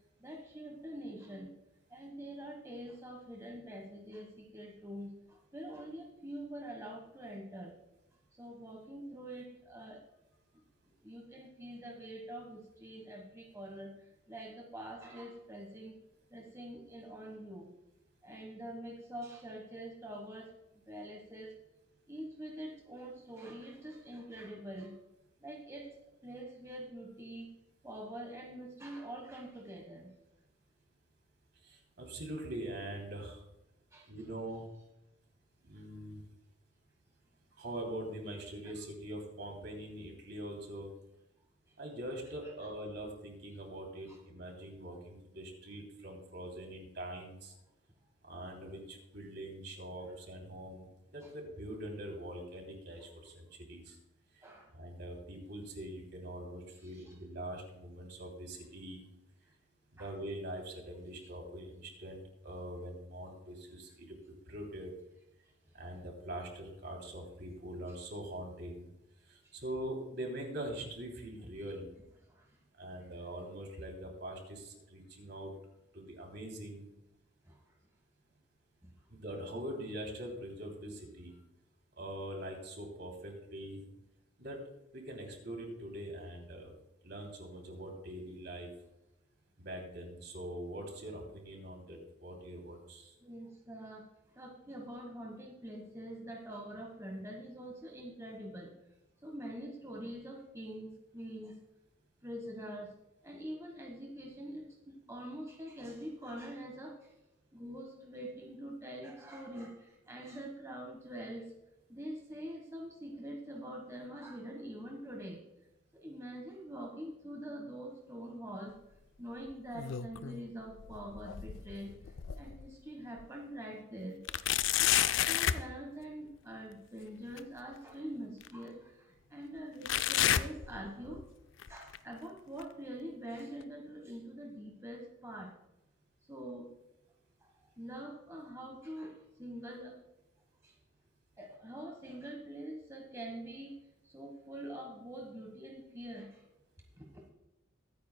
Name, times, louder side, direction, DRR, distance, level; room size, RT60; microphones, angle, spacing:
voice 1, 0.2-1.5 1.9-7.7 8.4-10.0 10.5-10.6 11.0-13.9 14.3-15.9 16.3-17.7 18.2-20.5 20.9-21.5 22.1-24.9 25.4-25.9 26.2-27.5 27.8-30.1 33.9-34.1 44.1-44.2 50.0-50.1 51.2-51.3 54.4-54.7 56.8-57.1 60.0-60.1 69.4-69.5 72.3-72.6 77.5-77.6 78.8-78.9 93.2-94.1 94.3-98.7 99.2-101.6 102.2-103.0 103.2-107.1 107.5-111.5 111.9-115.4 115.9-118.7 119.2-122.0 122.3-124.2 124.8-125.0 125.3-131.2 131.7-135.5 136.3-136.7 137.4-137.5 137.8-140.0 140.6-140.7 141.4-143.7 144.0-146.4 147.0-147.3, right 1 dB, 15° right, 0 dB, 1.3 m, -45 dB
voice 2, 31.6-33.4 34.1-34.7 35.6-36.2 37.6-40.9 41.8-47.5 48.2-53.9 54.7-59.0 59.9-64.1 64.5-64.9 65.7-68.9 69.5-71.9 72.8-75.5 75.9-76.9 79.1-81.3 82.0-83.8 84.4-84.6 84.9-86.7 87.0-88.7 89.6-93.1, right 1 dB, 55° right, 1 dB, 3.0 m, -43 dB
sound 1, 119.5-120.4 120.8-122.7 123.2-123.3 124.3-125.7 127.4-127.5 128.4-128.5 129.9-131.2 131.6-132.0 132.6-132.7 133.6-133.7, left 11 dB, 70° left, 0.4 m, -31 dB
23.0 x 9.4 x 2.2 m, 0.91 s
head